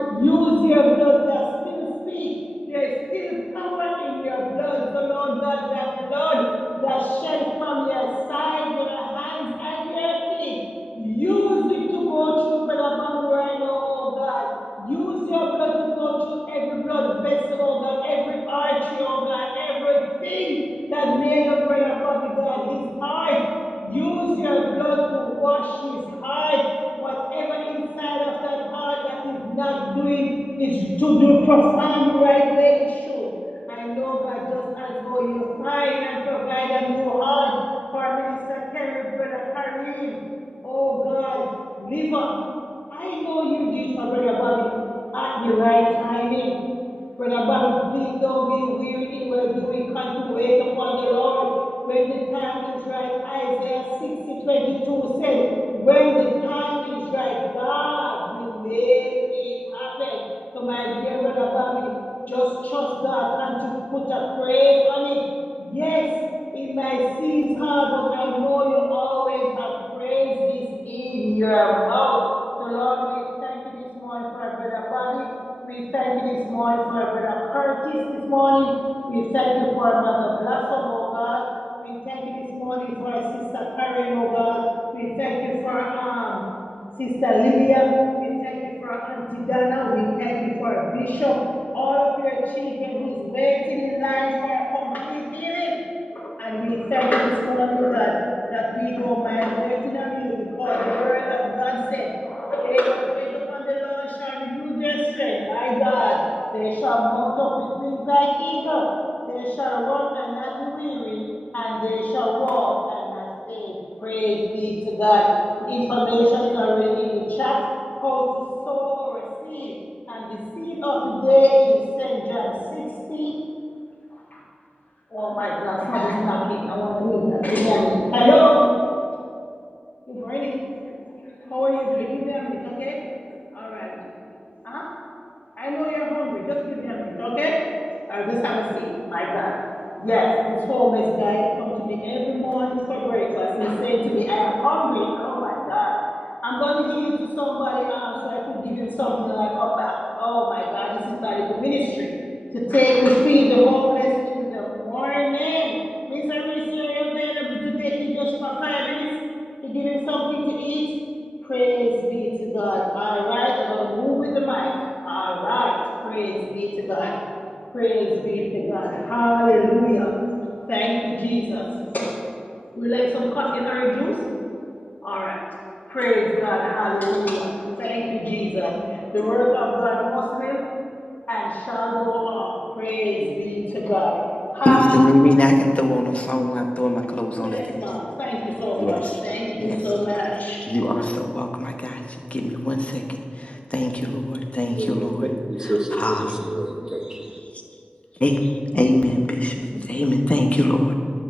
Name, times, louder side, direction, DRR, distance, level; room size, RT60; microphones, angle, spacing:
voice 1, 0.1-2.3 2.6-6.5 6.8-10.6 11.0-14.5 14.8-20.6 20.9-23.4 23.8-26.6 27.0-30.3 30.6-33.3 33.7-37.5 37.9-40.2 40.6-41.5 41.8-42.3 42.9-44.7 45.1-46.6 47.2-51.5 51.9-55.4 55.7-60.2 60.5-61.9 62.3-65.2 65.6-66.1 66.5-72.2 72.6-75.3 75.6-78.7 79.1-81.4 81.8-84.6 84.9-86.4 87.0-87.9 88.2-91.4 91.7-95.8 96.1-98.2 98.5-106.2 106.5-108.9 109.3-111.2 111.5-115.3 115.6-117.6 118.0-119.7 120.1-123.3 124.3-124.4 125.1-128.6 130.1-133.0 133.5-134.4 134.6-134.9 135.6-137.6 138.1-139.6 140.0-146.0 146.4-152.1 152.5-155.8 156.1-159.1 159.6-160.9 161.4-165.8 166.0-167.2 167.7-171.7 171.9-172.1 172.8-174.2 175.0-175.4 175.9-180.6 181.3-184.2 184.5-185.0 187.4-190.6, left 1 dB, 60° left, -7 dB, 1.9 m, -22 dB
voice 2, 184.6-187.8 188.8-189.2 189.5-189.9 190.3-195.3 195.9-196.3 198.2-200.9, left 1 dB, 40° left, 3 dB, 1.1 m, -22 dB
voice 3, 194.8-197.4, right 1 dB, 20° right, 1 dB, 1.3 m, -28 dB
11.5 x 5.0 x 7.6 m, 2.3 s
wide cardioid pair, 65°, 3 cm